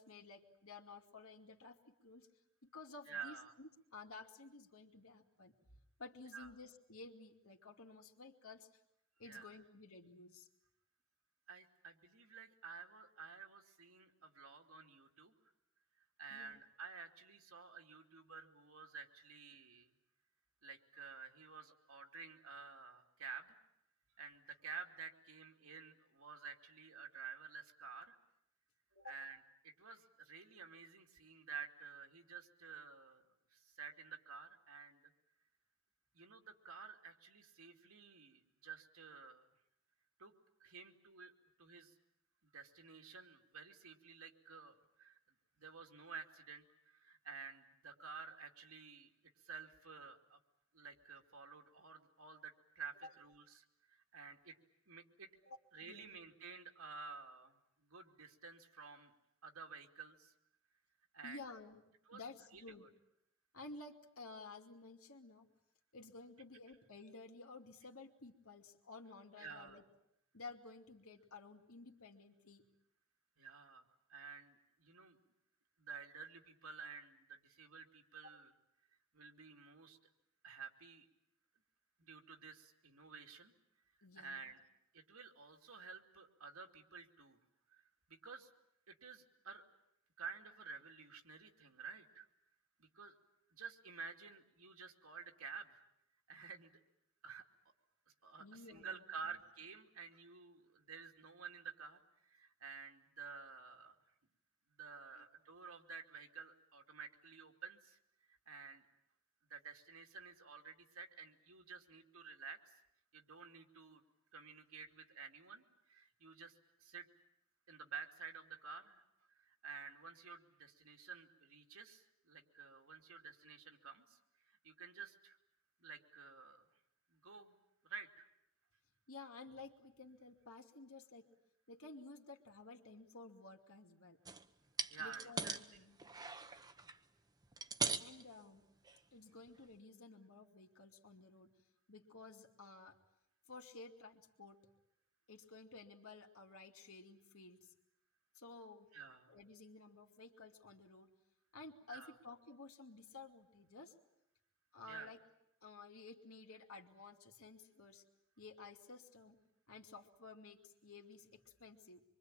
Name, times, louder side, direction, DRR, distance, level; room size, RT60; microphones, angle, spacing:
voice 1, 0.0-2.3 2.6-5.5 6.0-8.8 9.2-10.5 16.3-16.6 28.9-29.1 55.5-56.2 61.2-61.8 62.1-62.9 63.5-65.5 65.9-69.8 70.3-72.6 84.0-84.5 98.4-99.0 105.2-105.3 129.1-131.3 131.7-134.2 135.0-136.0 138.0-138.6 139.1-141.5 141.9-143.0 143.5-144.6 145.3-147.7 148.3-148.9 149.3-151.1 151.5-153.9 154.7-155.2 155.6-158.0 158.4-159.4 159.7-162.0, left 3 dB, 75° left, 3 dB, 2.7 m, -54 dB
voice 2, 3.1-3.5 6.3-6.5 9.2-9.6 11.5-15.3 15.9-20.0 20.6-23.6 24.1-28.2 29.0-33.2 33.5-35.1 36.1-39.5 40.2-40.3 40.6-41.3 41.6-42.0 42.4-45.2 45.6-49.1 49.4-50.4 50.7-54.5 54.9-55.4 55.7-59.1 59.4-60.3 61.1-61.4 62.1-62.2 62.5-62.9 69.4-69.8 73.4-73.8 74.1-75.2 75.8-78.5 79.1-80.0 80.4-81.1 82.0-83.5 84.1-84.6 84.9-87.4 87.7-88.5 88.9-89.6 90.2-92.3 92.8-93.2 93.5-95.8 96.3-96.8 97.2-97.5 98.2-104.0 104.7-108.0 108.3-108.8 109.5-112.7 113.1-114.0 114.3-117.1 117.7-119.0 119.3-124.2 124.4-125.4 125.8-126.6 127.1-127.5 127.8-128.3 134.9-135.6 148.9-149.3 151.9-152.1 154.9-155.1, right 5 dB, 80° right, 3 dB, 2.7 m, -52 dB
sound 1, 134.2-134.4 134.8-135.6 136.0-137.0 137.4-138.2 138.8-139.0 139.5-139.6, right 4 dB, 15° right, 1.0 m, -40 dB
26.0 x 24.0 x 9.0 m, 0.81 s
head